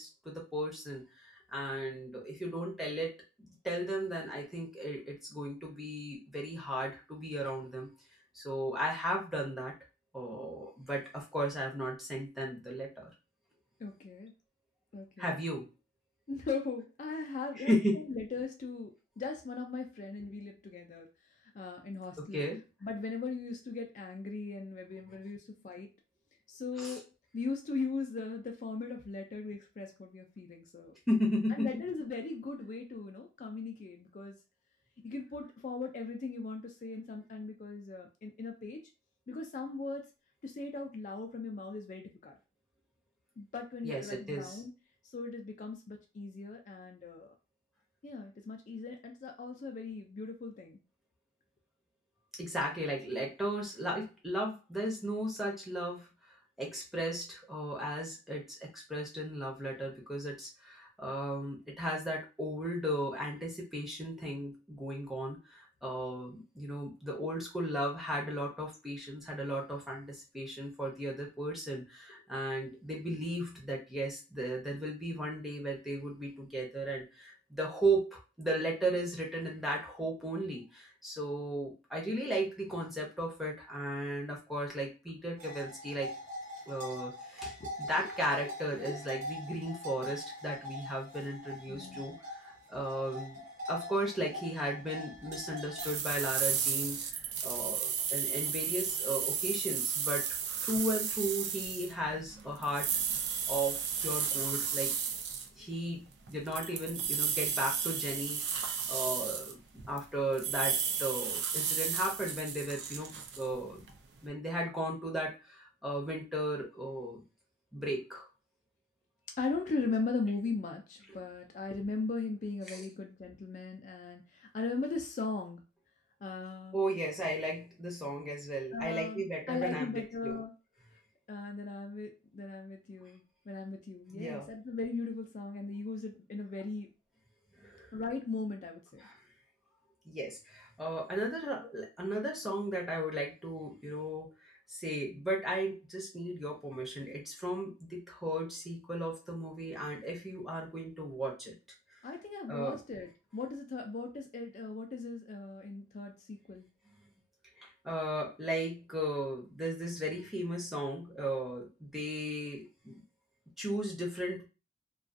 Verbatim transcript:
to the person. And if you don't tell it tell them, then I think it, it's going to be very hard to be around them. So I have done that, oh, but of course I have not sent them the letter. Okay. Okay. Have you? No, I have like sent letters to just one of my friend, and we lived together uh, in hostel. Okay. But whenever we used to get angry and whenever we used to fight, so we used to use the, the format of letter to express what we are feeling. So, and letter is a very good way to you know communicate, because you can put forward everything you want to say in some, and because uh, in in a page, because some words to say it out loud from your mouth is very difficult, but when you Yes, it write is. down, so it is becomes much easier. And uh, yeah, it is much easier, and it's a- also a very beautiful thing. Exactly, like letters, like love. There's no such love expressed uh, as it's expressed in love letter, because it's um, it has that old uh, anticipation thing going on. Uh, you know, the old school love had a lot of patience, had a lot of anticipation for the other person, and they believed that yes, there, there will be one day where they would be together, and the hope, the letter is written in that hope only. So I really liked the concept of it, and of course, like Peter Kavinsky, like uh, that character is like the green forest that we have been introduced to. Um, of course, like he had been misunderstood by Lara Jean uh, in, in various uh, occasions, but through and through, he has a heart of pure gold. Like he did not even you know get back to Jenny uh, after that uh, incident happened, when they were you know uh, when they had gone to that uh, winter uh, break. I don't really remember the movie much, but I remember him being a very good gentleman, and I remember this song. Uh, Oh yes, I liked the song as well. I like you um, I better when like you I'm with you. better uh, than I'm with than I'm with you when I'm with you. Yes, Yeah. that's a very beautiful song, and they use it in a very right moment, I would say. Yes. Uh, another another song that I would like to you know say, but I just need your permission. It's from the third sequel of the movie, and if you are going to watch it, I think I've uh, watched it. What is the third? What is it? Uh, what is this uh, in third sequel? uh, like uh, there's this very famous song. Uh, they choose different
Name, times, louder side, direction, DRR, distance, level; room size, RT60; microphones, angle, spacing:
voice 1, 0.0-7.9 8.3-9.7 10.1-13.1 15.2-15.7 17.6-18.0 22.2-22.6 26.8-27.0 31.1-31.7 43.8-44.6 52.4-56.1 56.6-86.1 86.7-93.4 93.7-100.2 100.6-102.9 103.5-104.9 105.6-109.6 109.9-113.9 114.2-117.2 117.7-118.3 122.7-122.8 126.7-130.4 134.1-134.5 137.6-137.9 139.0-139.1 140.0-151.6 152.5-152.8 157.6-163.0 163.6-164.5, right 1 dB, ahead, -2 dB, 0.6 m, -36 dB
voice 2, 13.8-14.3 14.9-15.4 16.3-17.8 18.1-21.1 21.5-22.4 22.8-25.9 26.5-27.0 27.3-30.9 31.6-34.4 35.0-38.8 39.3-40.1 40.4-42.4 43.4-44.7 45.0-47.3 48.0-50.8 87.4-88.1 88.7-88.9 91.7-92.0 105.6-105.7 119.4-125.6 126.2-126.8 128.7-130.5 131.3-136.9 137.9-139.0 152.0-156.7, left 4 dB, 40° left, 3 dB, 0.3 m, -39 dB
sound 1, 85.4-95.9, left 1 dB, 40° right, 1.0 m, -43 dB
sound 2, 95.8-105.5 106.3-110.0 110.3-114.2, right 7 dB, 70° right, 0.4 m, -34 dB
2.3 x 2.3 x 2.5 m, 0.30 s
head